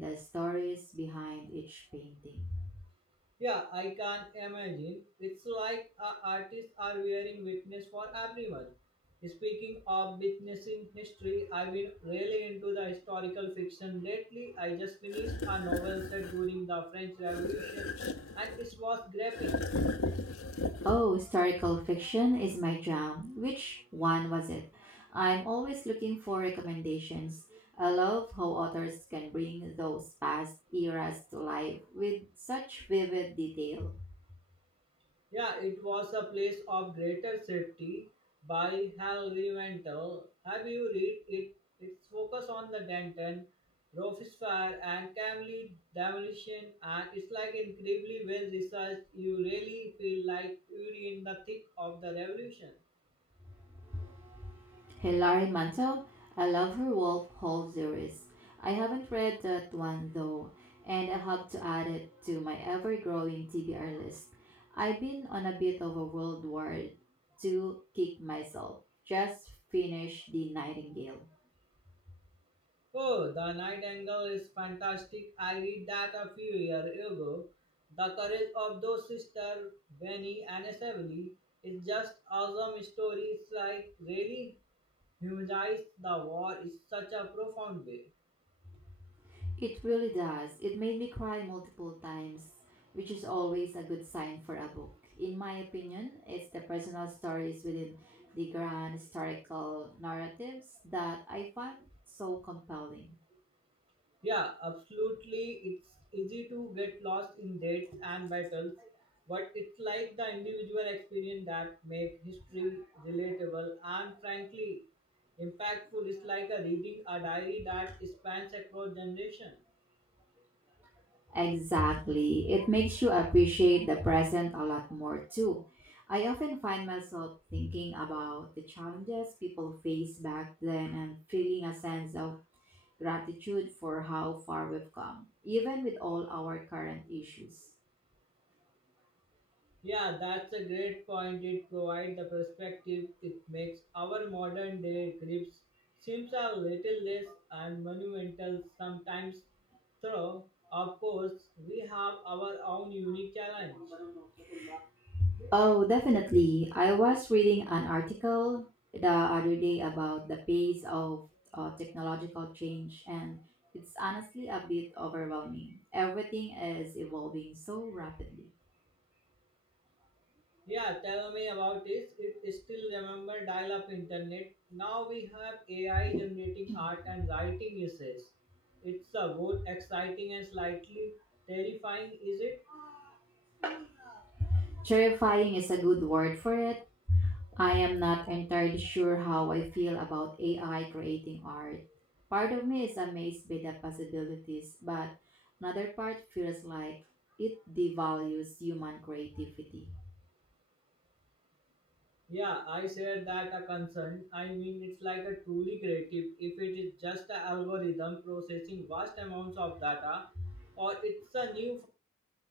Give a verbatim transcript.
the stories behind each painting. Yeah, I can't imagine. It's like uh, artists are wearing witness for everyone. Speaking of witnessing history, I've been really into the historical fiction lately. I just finished a novel set during the French Revolution and it was gripping. Oh, historical fiction is my jam. Which one was it? I'm always looking for recommendations. I love how authors can bring those past eras to life with such vivid detail. Yeah, it was a place of greater safety by Hilary Mantel. Have you read it? Its focus on the Denton, Robespierre, and Camille demolition, and it's like incredibly well researched. You really feel like you're in the thick of the revolution. Hilary Mantel, I love her Wolf Hall series. I haven't read that one though, and I'll have to add it to my ever-growing T B R list. I've been on a bit of a World War two kick myself. Just finished The Nightingale. Oh, The Nightingale is fantastic. I read that a few years ago. The courage of those sisters, Benny and Isabelle, is just awesome stories like really humanize the war in such a profound way. It really does. It made me cry multiple times, which is always a good sign for a book. In my opinion, it's the personal stories within the grand historical narratives that I find so compelling. Yeah, absolutely. It's easy to get lost in dates and battles, but it's like the individual experience that make history relatable and frankly impactful. It's like a reading a diary that spans across generations. Exactly. It makes you appreciate the present a lot more too. I often find myself thinking about the challenges people faced back then and feeling a sense of gratitude for how far we've come, even with all our current issues. Yeah, that's a great point. It provides the perspective. It makes our modern day grips seems a little less and monumental sometimes. Though, of course, we have our own unique challenge. Oh, definitely. I was reading an article the other day about the pace of uh, technological change, and it's honestly a bit overwhelming. Everything is evolving so rapidly. Yeah, tell me about this. It still remember dial-up internet. Now we have A I generating art and writing essays. It's uh, both exciting and slightly terrifying, is it? Terrifying is a good word for it. I am not entirely sure how I feel about A I creating art. Part of me is amazed by the possibilities, but another part feels like it devalues human creativity. Yeah, I share that a concern. I mean, it's like a truly creative if it is just an algorithm processing vast amounts of data, or it's a new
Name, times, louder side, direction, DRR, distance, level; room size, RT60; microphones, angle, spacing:
voice 1, 0.0-2.5 20.8-33.9 53.9-66.9 67.4-68.8 69.1-69.3 69.7-71.3 89.3-92.4 92.9-94.9 95.2-101.8 102.2-103.1 121.3-132.4 133.0-137.5 153.7-154.8 155.2-158.7 158.9-161.2 161.5-163.4 163.9-168.5 176.1-176.2 176.7-176.9 182.7-183.2 183.6-186.8 187.1-191.8 192.3-195.1 195.6-196.9 197.4-199.9, right 1 dB, 10° right, -4 dB, 3.4 m, -33 dB
voice 2, 3.4-8.7 9.2-17.9 18.3-19.6 35.3-38.0 38.4-41.5 41.8-43.4 43.9-52.7 72.9-77.4 78.0-81.3 81.6-84.5 85.2-88.0 104.2-105.8 106.1-108.7 109.3-114.8 115.4-119.6 139.8-145.5 146.0-149.4 150.0-150.4 150.7-153.8 170.7-178.2 178.8-181.1 181.5-182.6 202.3-210.2 210.8-211.9, right 1 dB, 25° right, 3 dB, 6.2 m, -37 dB
sound 1, 15.1-16.5 17.3-18.8 19.3-21.3, left 2 dB, 75° left, 1.6 m, -36 dB
21.0 x 8.1 x 2.7 m, 0.27 s
head